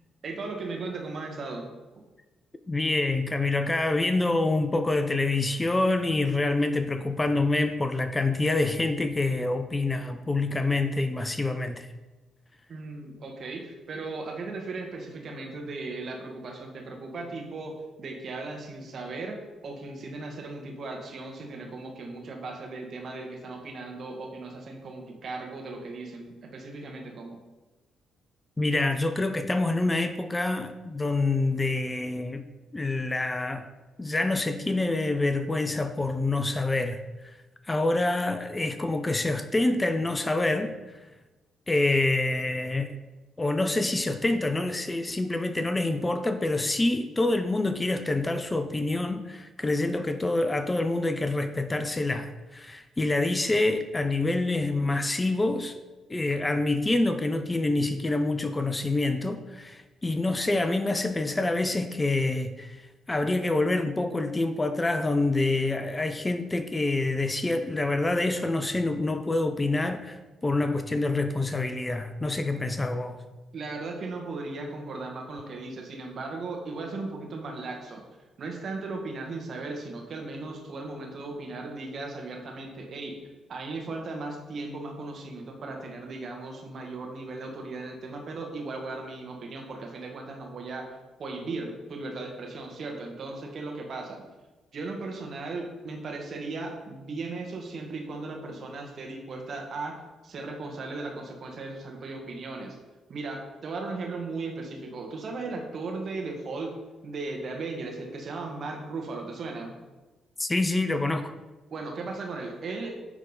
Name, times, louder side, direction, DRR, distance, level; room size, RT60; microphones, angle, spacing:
voice 1, 0.2-1.7 2.0-2.1 12.7-17.7 18.0-27.4 73.5-78.0 78.4-83.2 83.5-94.2 94.7-102.8 103.1-106.7 107.0-109.7 111.7-113.0, right 3 dB, 55° right, 1 dB, 1.5 m, -37 dB
voice 2, 2.7-11.9 28.6-32.4 32.7-33.7 34.0-37.0 37.7-40.8 41.7-43.0 43.4-55.7 56.1-73.2 110.4-111.3, left 2 dB, 25° left, 9 dB, 0.6 m, -26 dB
9.6 x 3.6 x 3.9 m, 1.1 s
hypercardioid pair, 40°, 0 cm